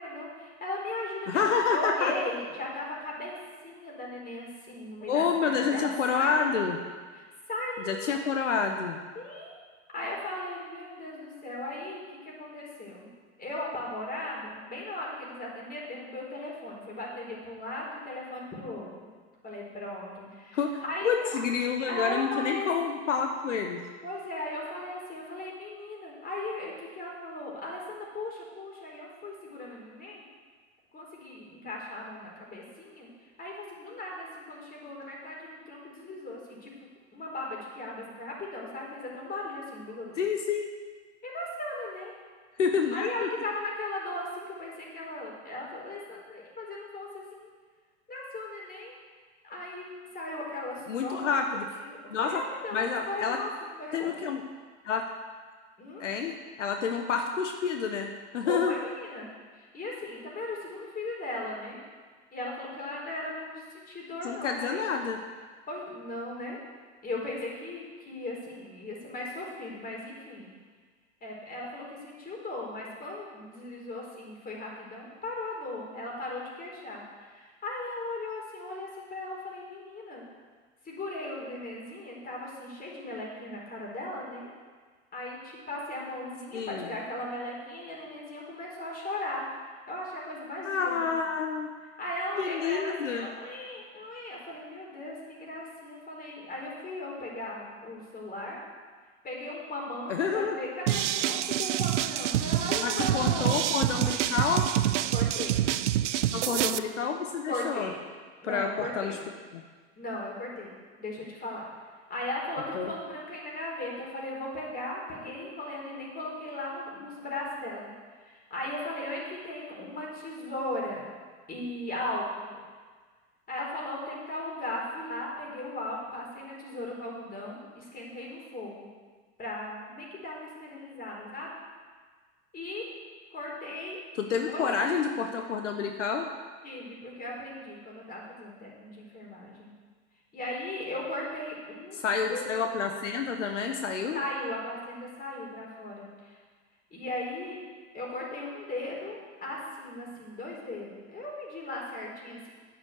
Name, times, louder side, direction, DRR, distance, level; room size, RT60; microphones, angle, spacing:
voice 1, 0.0-3.3 3.6-6.7 7.1-8.2 9.1-9.5 9.9-13.1 13.4-18.9 19.4-20.6 20.9-21.5 21.8-22.7 24.0-30.2 30.9-40.2 41.2-42.1 42.9-47.5 48.1-48.9 49.4-51.4 51.8-54.1 55.8-56.0 58.4-59.3 59.5-61.8 62.3-64.8 65.7-66.6 67.0-70.5 71.2-80.2 80.8-84.5 85.1-89.4 89.9-91.1 92.0-98.6 99.2-103.4 105.1-105.7 107.5-108.0 108.4-109.2 110.0-110.7 111.0-111.7 112.1-117.9 118.2-121.1 121.5-122.7 123.5-128.9 129.4-131.6 132.5-132.8 133.3-134.0 134.5-134.7 136.6-139.7 140.3-142.5 144.1-146.4 146.9-147.6 147.9-152.5, left 2 dB, 25° left, -2 dB, 4.3 m, -37 dB
voice 2, 1.3-2.1 5.1-6.8 7.8-9.0 20.5-23.8 40.2-40.7 42.6-43.3 50.9-51.6 52.1-52.4 52.7-53.4 53.9-54.4 54.8-55.1 56.0-58.7 64.2-65.2 86.5-86.9 90.7-91.7 92.4-93.3 100.1-100.6 102.8-104.7 106.3-107.9 108.4-109.2 109.5-109.6 112.7-112.9 134.2-136.3 141.9-144.2, left 6 dB, 85° left, 4 dB, 1.1 m, -29 dB
sound 1, 100.9-106.8, right 12 dB, 85° right, 0.5 m, -27 dB
9.8 x 7.4 x 8.1 m, 1.5 s
hypercardioid pair, 95°, 36 cm